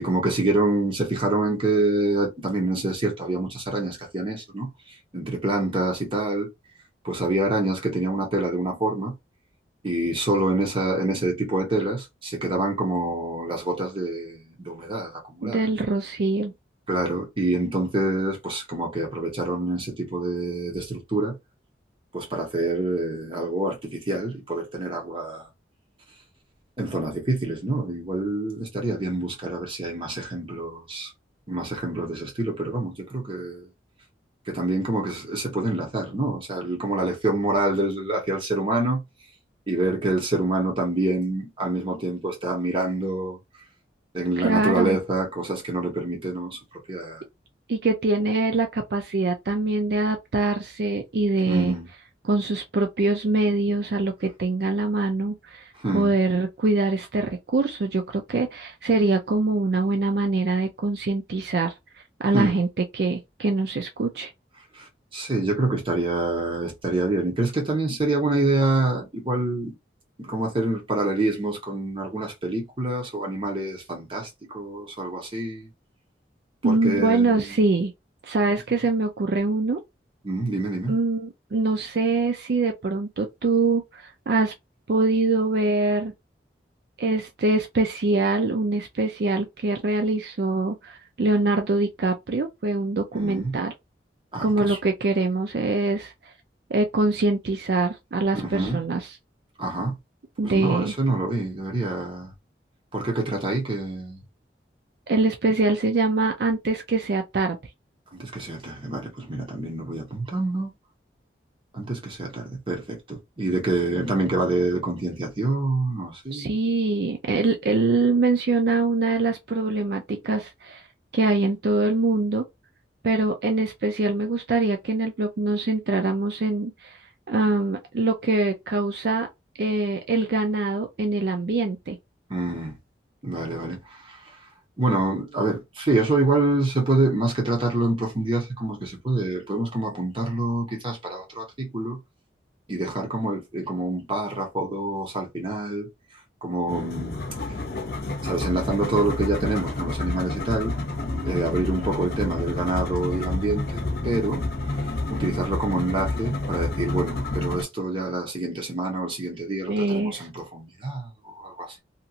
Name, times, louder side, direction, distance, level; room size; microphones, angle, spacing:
voice 1, 0.0-6.5 7.0-9.1 9.8-15.6 16.9-21.4 22.1-25.5 26.8-31.1 31.5-33.7 34.5-39.0 39.7-43.4 44.1-46.6 46.9-47.2 51.5-51.9 55.8-56.1 62.3-62.5 64.7-69.7 70.2-75.7 76.6-77.6 80.2-81.0 93.1-93.5 94.3-94.8 98.3-98.8 99.6-100.0 100.4-102.3 102.9-104.2 108.1-110.7 111.7-116.6 132.3-132.7 133.2-134.4 134.8-142.0 142.7-145.9 146.4-147.2 148.2-150.7 151.1-154.4 154.7-161.8, right 2 dB, 30° right, 1.1 m, -26 dB
voice 2, 15.4-16.5 44.4-45.0 47.7-51.7 52.2-55.7 55.9-61.7 62.2-62.7 62.9-64.3 76.6-77.9 78.2-79.8 80.9-84.5 84.9-86.1 87.0-93.7 94.4-96.3 96.7-99.1 100.4-100.9 105.1-107.6 116.3-120.8 121.1-122.5 123.0-127.0 127.3-129.3 129.6-132.0 159.7-160.3, right 3 dB, 65° right, 0.4 m, -23 dB
sound 1, 146.7-157.6, left 2 dB, 60° left, 0.7 m, -29 dB
2.8 x 2.6 x 2.4 m
head